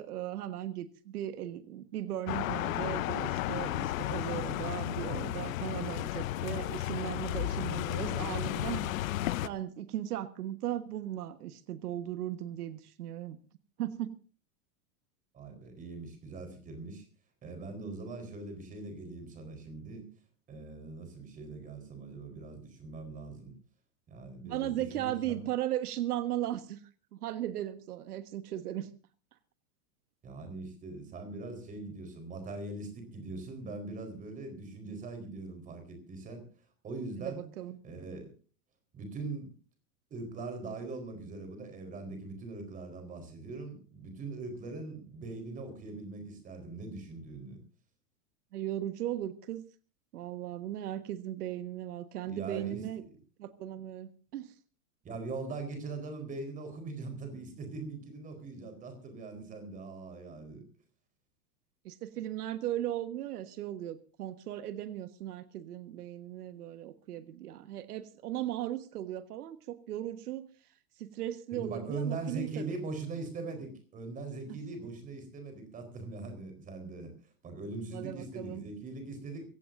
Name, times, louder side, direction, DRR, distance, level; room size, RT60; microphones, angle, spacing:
voice 1, 0.0-8.9 9.4-13.4 13.8-14.2 24.4-26.8 27.1-28.9 37.2-37.8 48.5-49.6 50.1-53.0 53.4-54.5 61.8-70.5 71.0-72.7 77.9-78.7, right 12 dB, 80° right, 11 dB, 1.5 m, -37 dB
sound 1, 2.3-9.5, left 14 dB, 60° left, 0.8 m, -33 dB
voice 2, 15.3-17.0 17.4-20.1 20.5-23.5 24.1-25.4 30.2-36.4 36.8-37.5 37.8-38.3 38.9-39.5 40.1-47.6 52.3-52.8 55.0-60.6 71.5-77.1 77.4-79.5, right 3 dB, 15° right, 7 dB, 4.3 m, -41 dB
23.5 x 17.0 x 2.6 m, 0.36 s
supercardioid pair, 170°, 45 cm